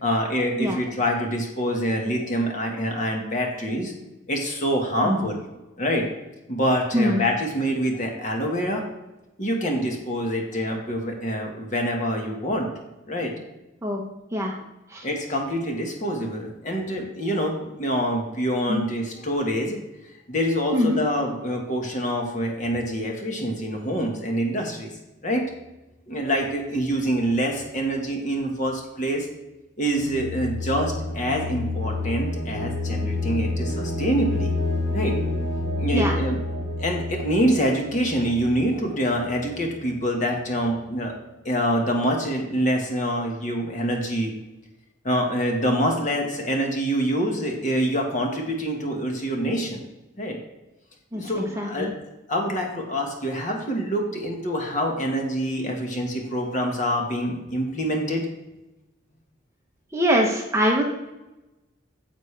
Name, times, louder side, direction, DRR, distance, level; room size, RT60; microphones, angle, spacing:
voice 1, 0.0-3.9 4.3-5.4 5.8-6.1 6.5-8.8 9.4-12.7 13.1-13.3 15.0-19.8 20.3-24.9 25.2-25.4 26.1-29.3 29.8-34.5 34.9-35.1 35.8-36.4 36.8-41.1 41.4-44.3 45.0-49.8 50.2-50.4 51.1-51.9 52.3-58.3, equal, 40° left, 1 dB, 1.5 m, -25 dB
sound 1, 30.0-39.8, left 2 dB, 60° left, 0.9 m, -29 dB
voice 2, 51.1-51.9 59.9-60.8, equal, 15° right, 0 dB, 0.9 m, -23 dB
9.8 x 6.6 x 3.3 m, 1.0 s
head